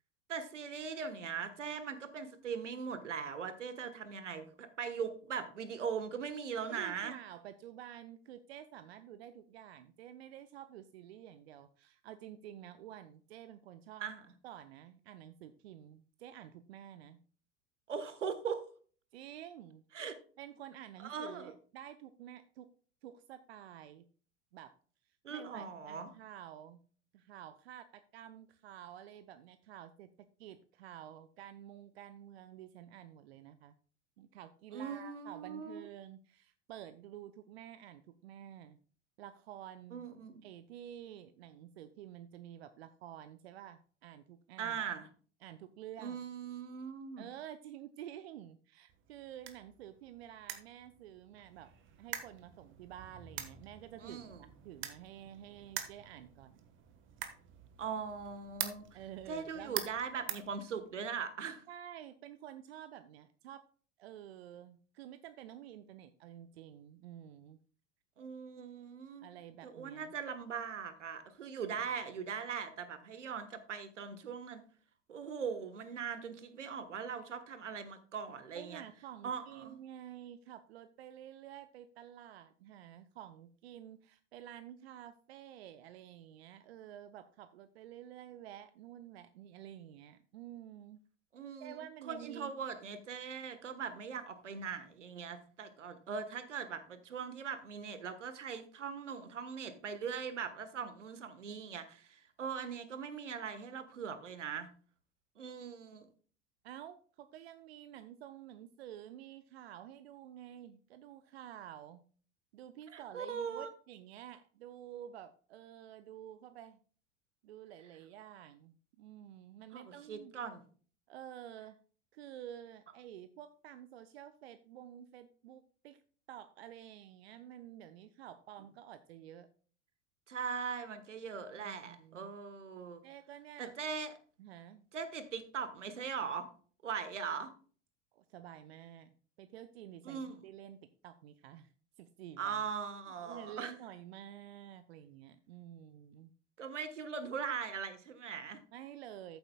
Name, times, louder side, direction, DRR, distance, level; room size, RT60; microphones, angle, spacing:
voice 1, 0.3-7.1 14.0-14.2 17.9-18.6 19.9-20.2 21.0-21.5 25.2-26.1 34.7-35.9 39.9-40.4 44.6-45.1 46.0-47.2 54.0-54.4 57.8-58.8 59.3-61.6 68.2-69.2 69.6-74.6 75.1-78.8 79.2-79.7 91.3-104.7 105.4-106.1 112.9-113.7 119.7-120.6 130.3-133.0 133.6-134.1 134.9-136.5 136.8-137.5 140.0-140.4 142.4-143.7 146.6-148.6, right 6 dB, 70° right, 11 dB, 1.3 m, -40 dB
voice 2, 6.7-14.1 14.4-17.2 19.1-19.8 20.4-22.7 23.0-24.0 24.5-24.7 25.0-26.8 27.1-33.7 34.2-38.8 39.2-40.0 40.4-44.8 45.4-46.2 47.2-51.7 52.0-56.6 58.9-59.9 61.7-63.7 64.0-67.6 69.2-70.1 71.7-71.9 78.5-91.0 91.6-92.5 106.6-112.0 112.5-116.8 117.4-120.3 121.1-121.8 122.1-126.0 126.3-129.5 131.6-132.3 133.0-133.8 134.4-134.9 138.1-141.7 142.0-142.7 143.3-146.3 148.7-149.4, right 11 dB, 55° right, 12 dB, 0.7 m, -50 dB
sound 1, 48.9-61.2, right 10 dB, 30° right, 1.3 m, -46 dB
14.0 x 7.8 x 2.3 m, 0.42 s
figure-of-eight pair, 85°, 37 cm